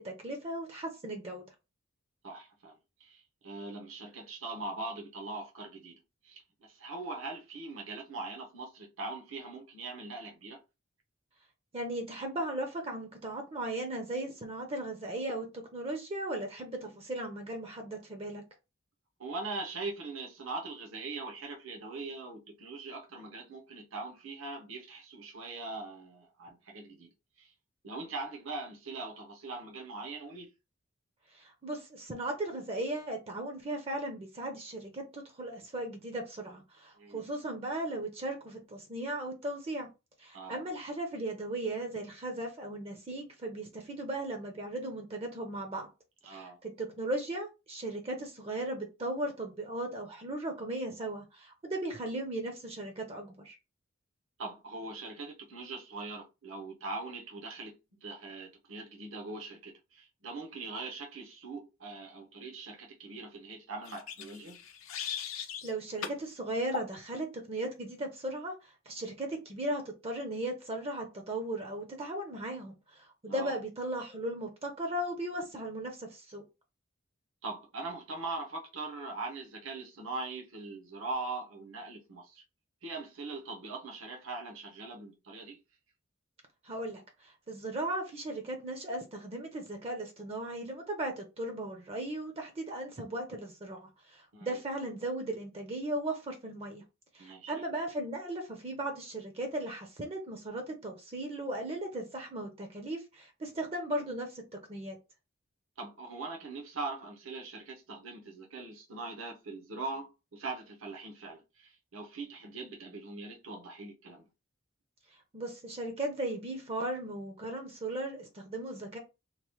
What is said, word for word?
التكلفة وتحسّن الجودة. صح فعلًا. آآ لمّا الشركات تشتغل مع بعض بيطلّعوا أفكار جديدة، بس هو هل في مجالات معيّنة في مصر التعاون فيها ممكن يعمل نقلة كبيرة؟ يعني تحب أعرّفك عن قطاعات معيّنة زي الصناعات الغذائية أو التكنولوجيا والّا تحب تفاصيل عن مجال محدد في بالك؟ هو أنا شايف إن الصناعات الغذائية والحرف اليدوية والتكنولوجيا أكتر مجالات ممكن التعاون فيها بيفتح السوق شوية عن حاجات جديدة. لو أنتِ عندِك بقى أمثلة أو تفاصيل عن مجال معيّن قولي لي. بُص، الصناعات الغذائية التعاون فيها فعلًا بيساعد الشركات تدخل أسواق جديدة بسرعة، إمم. خصوصًا بقى لو اتشاركوا في التصنيع أو التوزيع. آه. أما الحرف اليدوية زي الخزف أو النسيج فبيستفيدوا بقى لمّا بيعرضوا منتجاتهم مع بعض. آه. في التكنولوجيا الشركات الصغيرة بتطور تطبيقات أو حلول رقمية سوا، وده بيخليهم ينافسوا شركات أكبر. طب هو شركات التكنولوجيا الصغيرة لو تعاونت ودخلت ه تقنيات جديدة جوّه شركتها، ده ممكن يغيّر شكل السوق آآ أو طريقة الشركات الكبيرة في إن هي تتعامل مع التكنولوجيا؟ لو الشركات الصغيرة دخلت تقنيات جديدة بسرعة فالشركات الكبيرة هتضطر إن هي تسرع التطور أو تتعاون معاهم، وده بقى آه. بيطلع حلول مبتكرة وبيوسع المنافسة في السوق. طب أنا مهتم أعرف أكتر عن الذكاء الاصطناعي في الزراعة أو النقل في مصر، في أمثلة لتطبيقات مشاريع فعلًا شغالة بالطريقة دي؟ هقولك، في الزراعة في شركات ناشئة استخدمت الذكاء الاصطناعي لمتابعة التربة والري وتحديد أنسب وقت للزراعة، وده إمم. فعلا زود الإنتاجية ووفر في المية. ماشي. أما بقى في النقل ففي بعض الشركات اللي حسنت مسارات التوصيل وقللت الزحمة والتكاليف باستخدام برضو نفس التقنيات. طب هو أنا كان نفسي أعرف أمثلة لشركات استخدمت الذكاء الاصطناعي ده في الزراعة وساعدت الفلاحين فعلًا، لو في تحديات بتقابلهم يا ريت توضحي لي الكلام ده. بص، شركات زي بي فارم وكرم سولار استخدموا الذكاء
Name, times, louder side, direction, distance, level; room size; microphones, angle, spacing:
voice 1, 0.0-1.5 11.7-18.4 31.3-39.9 40.2-45.9 46.2-53.6 65.6-76.4 86.6-96.8 97.1-105.0 115.3-119.0, right 1 dB, 30° right, 0.5 m, -37 dB
voice 2, 2.2-2.7 3.0-10.6 19.2-27.1 27.4-27.5 27.8-30.5 37.0-37.2 40.3-40.6 46.2-46.6 54.4-64.6 73.3-73.6 77.4-82.4 82.8-85.6 94.3-94.6 97.2-97.6 105.8-114.3, right 3 dB, 75° right, 0.8 m, -41 dB
sound 1, 63.8-65.7 66.0-66.2 66.7-66.9, left 7 dB, 85° left, 0.5 m, -38 dB
3.0 x 2.0 x 2.9 m
head